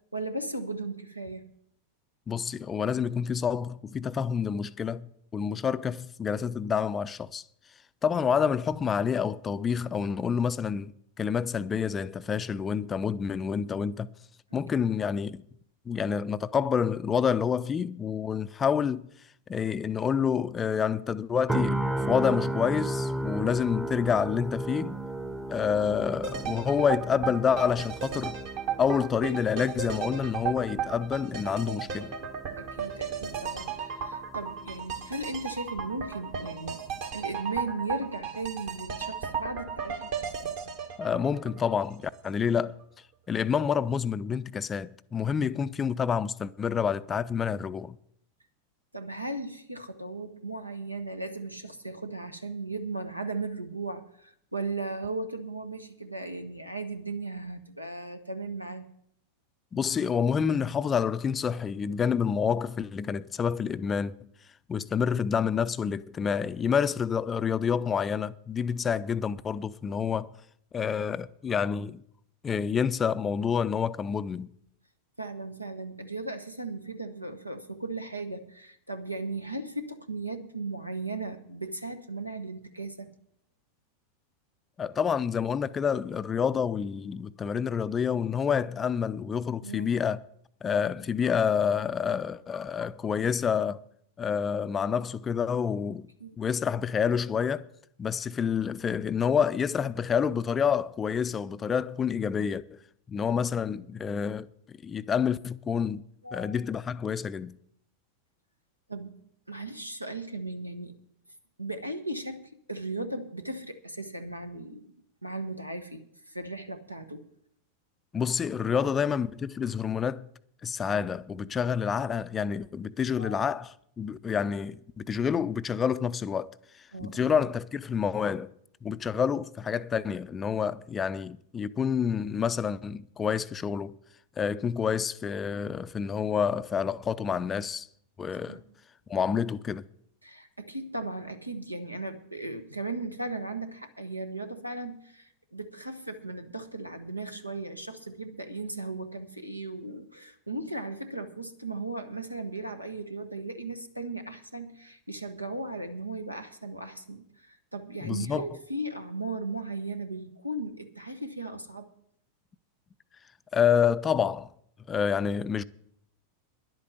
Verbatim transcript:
ولا بس وجودهم كفاية؟ بصي، هو لازم يكون في صبر وفي تفهم للمشكلة والمشاركة في جلسات الدعم مع الشخص طبعا، وعدم الحكم عليه أو التوبيخ أو نقول له مثلا كلمات سلبية زي أنت فاشل وأنت مدمن وأنت وأنت ممكن يعني يعني نتقبل الوضع اللي هو فيه ونحاول إيه، نقول له إيه، يعني أنت دلوقتي في وضع مش كويس ولازم ترجع اللي أنت فيه. آه، وهو يتقبل ده علشان خاطر أول طريق للعلاج زي ما قلنا إن هو يتقبل إن عنده مشكلة. أكيد أكيد. طب يعني هل أنت شايف إن ممكن يعني الإدمان يرجع تاني للشخص بعد التعافي؟ آه، ممكن طبعا، يعني ليه لا؟ الادمان مرض مزمن وله انتكاسات، مهم يكون فيه متابعه مستمره بعد التعافي لمنع الرجوع. طب هل في خطوات معينة لازم الشخص ياخدها عشان يضمن عدم الرجوع، ولا هو طول ما هو ماشي كده يعني عادي الدنيا هتبقى تمام معاه؟ بصي، هو مهم انه يحافظ على روتين صحي، يتجنب المواقف اللي كانت سبب في الادمان ويستمر في الدعم النفسي والاجتماعي، يمارس رياض- رياضيات معينه، دي بتساعد جدا برضه في ان هو آه يعني آه ينسى موضوع ان هو كان مدمن. فعلا فعلا الرياضة أساسا مفيدة في, في, في كل حاجة. طب يعني هل في تقنيات معينة بتساعد في منع الانتكاسة؟ طبعا زي ما قلنا كده الرياضة وال- والتمارين الرياضية وإن هو يتأمل ويخرج في بيئة آه، في بيئة آه، آه، كويسة آه، مع نفسه كده و- ويسرح بخياله شوية، بس في, ال... في في إن هو يسرح بخياله بطريقة كويسة وبطريقة تكون إيجابية. إن هو مثلا آه، يتأمل في الكون، آه، دي بتبقى حاجة كويسة جدا. طب معلش سؤال كمان يعني، بأي شكل الرياضة بتفرق أساسا مع ال- مع المتعافي في الرحلة بتاعته؟ بصي، الرياضة دايما بتفرز هرمونات السعادة وبتشغل العقل، يعني بتشغل العقل ب- يعني بتشغله وبتشغله في نفس الوقت، اه. بتشغله عن التفكير في المواد وبتشغله في حاجات تانية ان هو يعني يكون مثلا كويس في شغله، آه، يكون كويس في في ان هو في علاقاته مع الناس و- ومعاملته كده. أكيد طبعا أكيد يعني أنا ب... كمان فعلا عندك حق، هي الرياضة فعلا بتخفف من الضغط اللي على الدماغ شوية، الشخص بيبدأ ينسى هو كان في إيه و... وممكن على فكرة في وسط ما هو مثلا بيلعب أي رياضة يلاقي ناس تانية أحسن يشجعوه على إن هو يبقى أحسن وأحسن. طب يعني هل بالظبط. في أعمار معينة بيكون التعافي فيها أصعب؟ آه طبعا. آه يعني مش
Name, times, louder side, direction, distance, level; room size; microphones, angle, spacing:
voice 1, 0.1-1.5 14.8-14.9 31.6-31.8 32.6-36.8 37.1-40.1 48.9-58.8 68.7-68.8 75.2-83.1 89.6-89.9 96.2-96.4 106.2-106.6 108.9-109.2 109.5-110.9 111.6-114.9 115.2-117.3 118.7-118.9 123.2-123.4 126.9-127.4 138.5-138.7 140.2-161.9, right 2 dB, 85° right, 1.0 m, -37 dB
voice 2, 2.3-7.4 8.0-14.1 14.5-15.4 15.9-19.1 19.5-25.0 25.5-28.4 28.8-32.1 41.0-42.7 43.3-48.0 59.7-64.1 64.7-70.3 70.7-72.0 72.4-74.5 84.8-90.2 90.6-93.8 94.2-96.1 96.4-97.7 98.0-102.8 103.1-106.0 106.3-107.6 118.1-120.3 120.6-126.5 127.0-128.5 128.8-133.9 134.4-137.9 138.2-138.6 139.1-139.8 158.0-158.5 163.5-164.5 164.9-165.6, left 7 dB, 20° left, 0.4 m, -28 dB
sound 1, 21.5-35.5 35.8-36.1, right 1 dB, 10° right, 0.8 m, -35 dB
sound 2, 26.2-42.2 42.5-42.6, right 7 dB, 50° right, 1.8 m, -35 dB
11.0 x 8.4 x 8.0 m
figure-of-eight pair, 90°, 0 cm